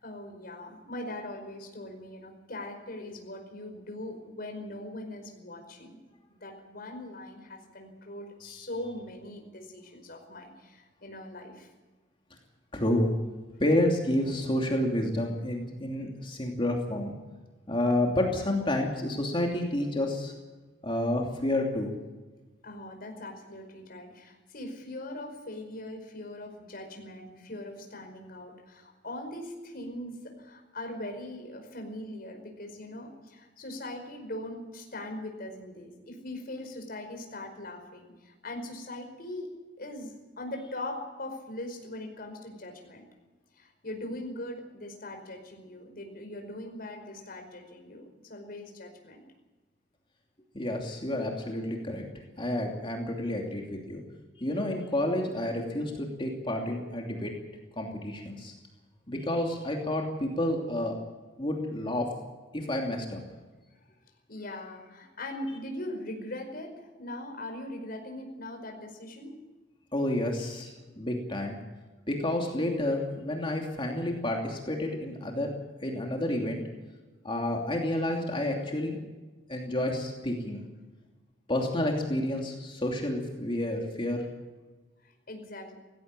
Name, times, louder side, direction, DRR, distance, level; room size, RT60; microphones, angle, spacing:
voice 1, 0.0-6.0 6.4-11.7 22.6-39.5 39.8-43.1 43.5-49.2 64.3-69.4 85.0-85.7, left 1 dB, 50° left, 4 dB, 5.1 m, -41 dB
voice 2, 12.7-13.1 13.6-17.1 17.7-20.3 20.8-21.9 50.5-52.0 52.4-54.0 54.4-57.3 57.8-58.5 59.1-60.9 61.4-62.1 62.5-63.2 69.9-71.6 72.1-75.5 75.8-76.6 77.2-79.0 79.5-80.6 81.5-84.2, left 1 dB, 30° left, 1 dB, 2.9 m, -29 dB
18.0 x 16.0 x 9.0 m, 1.2 s
head